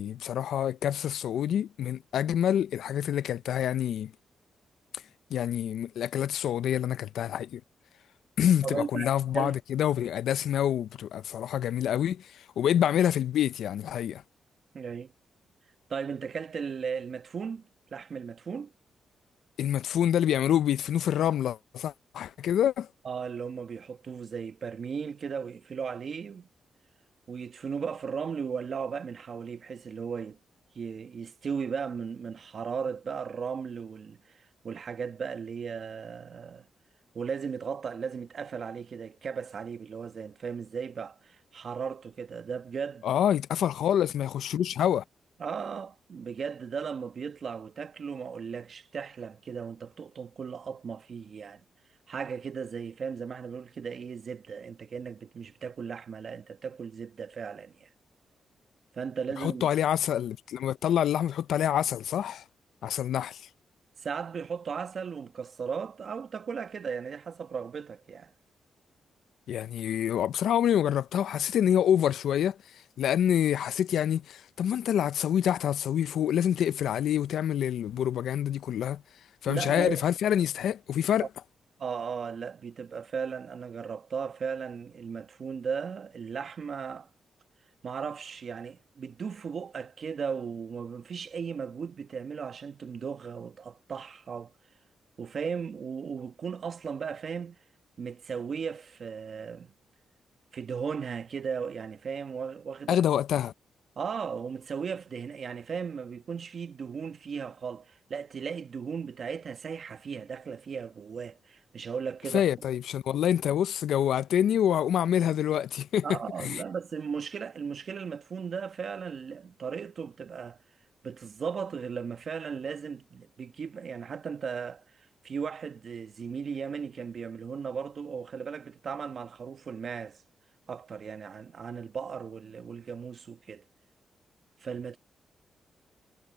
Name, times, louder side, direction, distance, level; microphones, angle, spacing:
voice 1, 0.0-4.1 5.3-7.6 8.4-14.2 19.6-22.9 43.0-45.0 59.4-62.4 62.8-63.5 69.5-72.6 73.0-79.0 79.4-81.3 102.9-103.5 112.3-116.6, left 10 dB, 85° left, 0.6 m, -27 dB
voice 2, 8.6-9.6 14.7-15.1 15.9-17.6 17.9-18.7 23.0-26.5 27.3-30.4 30.7-36.7 37.1-43.0 45.4-51.6 52.1-57.9 58.9-59.7 64.0-68.3 79.4-80.1 81.2-81.3 81.8-87.1 87.8-94.5 95.2-97.6 98.0-99.7 100.5-103.0 104.0-112.4 116.0-120.6 121.0-124.8 125.2-130.2 130.7-133.6 134.6-135.0, right 6 dB, 55° right, 1.4 m, -36 dB
cardioid pair, 85°, 0 cm